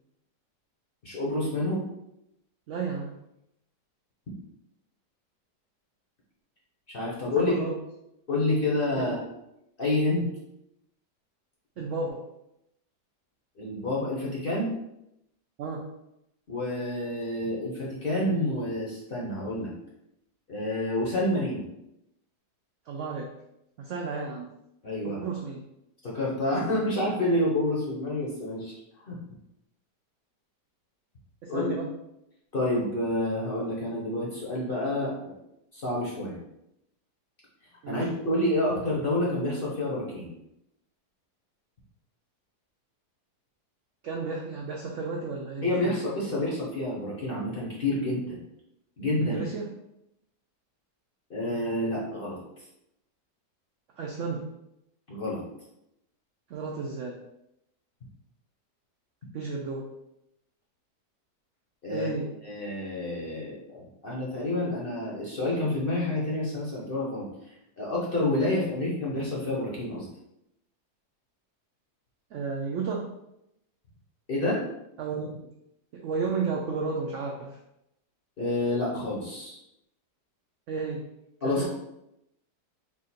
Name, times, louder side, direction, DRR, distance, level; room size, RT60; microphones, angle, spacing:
voice 1, 1.0-1.8 6.9-7.5 8.3-9.2 9.8-10.3 13.6-14.7 16.5-19.7 20.5-21.6 24.8-25.2 26.0-28.7 29.1-29.2 31.5-31.7 32.5-35.4 35.7-36.4 37.9-40.3 45.6-48.4 49.0-49.4 51.3-52.6 55.1-55.4 61.8-62.1 62.4-70.1 74.3-74.6 78.4-79.6 81.4-81.6, left 1 dB, 45° left, -5 dB, 0.8 m, -28 dB
voice 2, 2.7-3.2 7.4-7.8 9.0-9.2 11.8-12.2 15.6-15.9 22.9-23.3 23.8-24.5 25.0-25.7 31.4-31.9 37.8-38.1 44.0-46.0 49.2-49.7 54.0-54.5 56.5-57.2 59.3-59.9 61.9-62.3 72.3-73.1 75.0-75.4 75.9-77.6 80.7-81.1 81.4-81.7, right 4 dB, 80° right, 1 dB, 0.6 m, -32 dB
3.6 x 2.5 x 4.2 m, 0.83 s
omnidirectional pair, 1.8 m